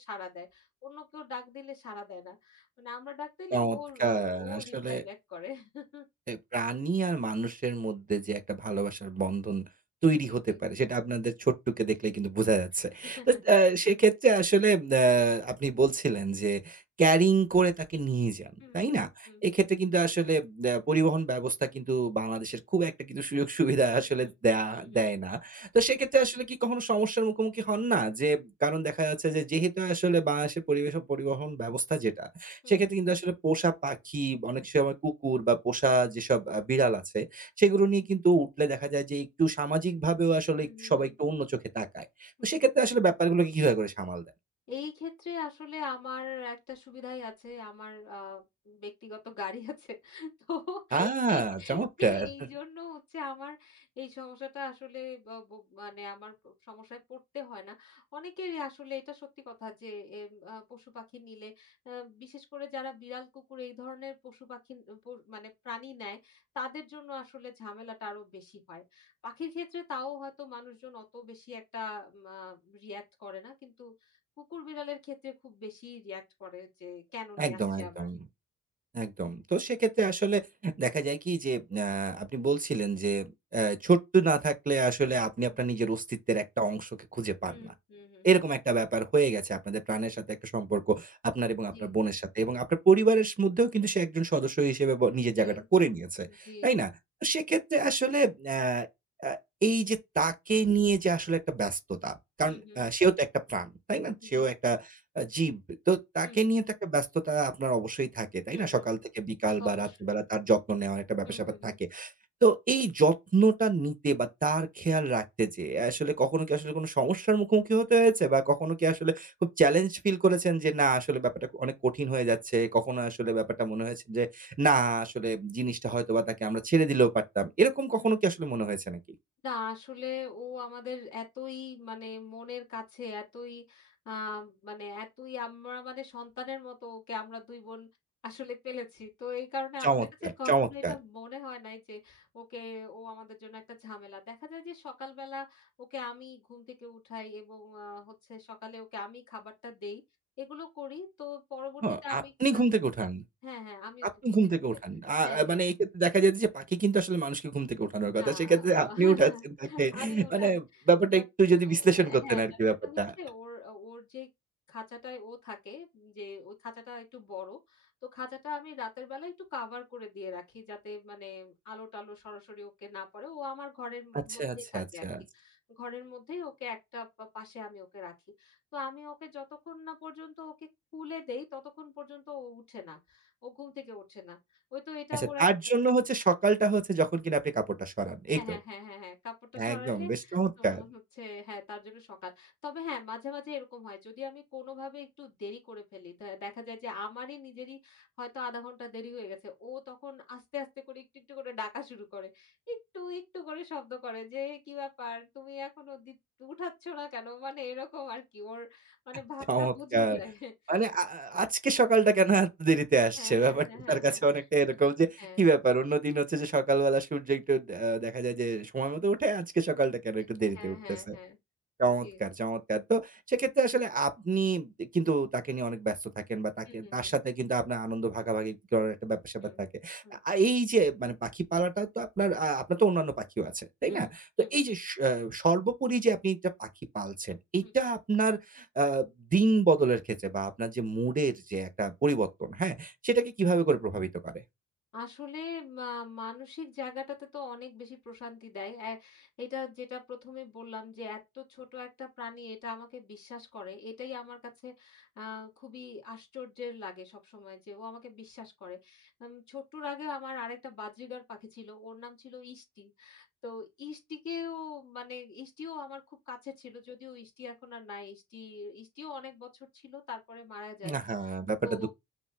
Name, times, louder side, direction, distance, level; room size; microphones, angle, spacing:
voice 1, 0.0-6.0 10.3-10.6 13.0-13.3 18.6-19.0 19.3-19.5 24.0-24.3 24.7-25.1 25.8-25.9 32.6-32.8 36.4-36.6 40.6-41.1 42.4-42.6 44.7-73.9 74.4-78.1 79.2-79.3 87.5-88.3 91.6-91.9 95.3-95.6 96.3-96.7 102.4-102.8 104.2-104.5 106.2-106.5 108.5-109.0 109.4-110.1 111.3-111.8 127.9-128.1 129.4-137.9 138.2-140.1 140.4-150.0 150.4-152.7 153.4-154.4 155.2-155.6 158.2-160.6 161.1-161.2 161.7-162.6 162.8-164.3 164.7-175.1 175.3-178.1 178.4-180.5 180.9-184.4 184.7-185.4 188.3-210.5 213.2-214.2 215.2-215.4 220.4-221.4 221.8-222.2 226.6-227.1 229.4-229.6 230.0-230.2 233.9-234.1 234.4-234.5 237.6-237.7 244.9-269.5 269.7-271.3 271.6-271.9, left 5 dB, 65° left, 1.6 m, -42 dB
voice 2, 3.5-5.0 6.3-9.6 10.0-18.5 18.7-44.2 50.9-52.3 77.4-78.2 78.9-87.7 88.2-96.9 97.2-98.9 99.2-102.1 102.4-105.6 105.9-112.1 112.4-119.3 119.6-129.0 139.8-140.0 140.5-140.9 151.8-153.2 154.0-159.3 159.8-163.1 174.4-175.2 185.1-188.6 189.6-190.8 209.5-210.2 210.7-220.8 221.1-221.2 221.8-234.3 234.5-236.7 236.9-244.4 270.8-271.9, right 4 dB, 25° right, 0.7 m, -27 dB
5.8 x 2.5 x 2.2 m
supercardioid pair, 55°, 30 cm